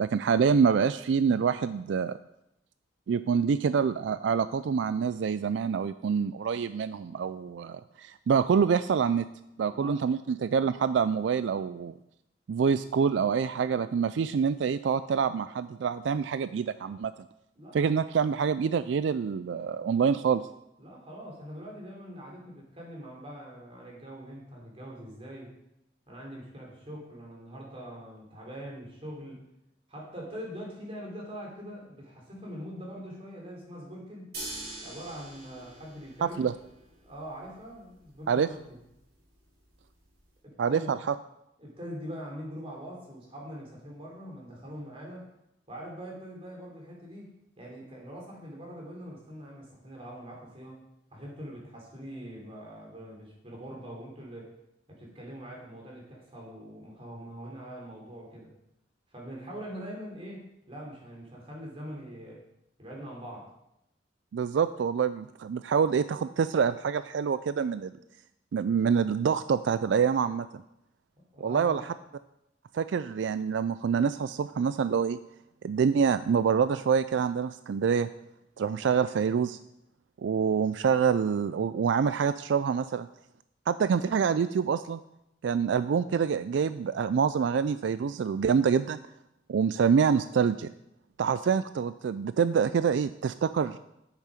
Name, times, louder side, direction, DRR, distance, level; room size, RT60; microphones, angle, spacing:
voice 1, 0.0-2.2 3.1-9.3 9.6-11.9 12.5-17.1 17.7-20.4 36.2-36.5 38.3-38.5 40.6-41.1 64.3-67.9 68.5-70.6 71.4-71.8 72.7-75.2 75.6-78.1 78.6-79.6 80.2-83.1 83.7-85.0 85.4-89.0 89.5-90.7 91.2-93.8, right 6 dB, 80° right, 13 dB, 0.3 m, -26 dB
voice 2, 9.6-10.0 17.5-17.8 20.8-25.5 26.1-29.4 29.9-34.3 34.8-36.5 37.0-38.6 40.4-40.9 41.6-45.3 45.7-50.8 51.1-54.5 54.9-58.5 59.1-62.4 62.8-63.5 71.3-71.9, equal, 30° right, -1 dB, 3.3 m, -43 dB
sound 1, 34.3-40.4, right 2 dB, 55° right, 4.0 m, -46 dB
10.5 x 8.2 x 5.0 m, 0.84 s
head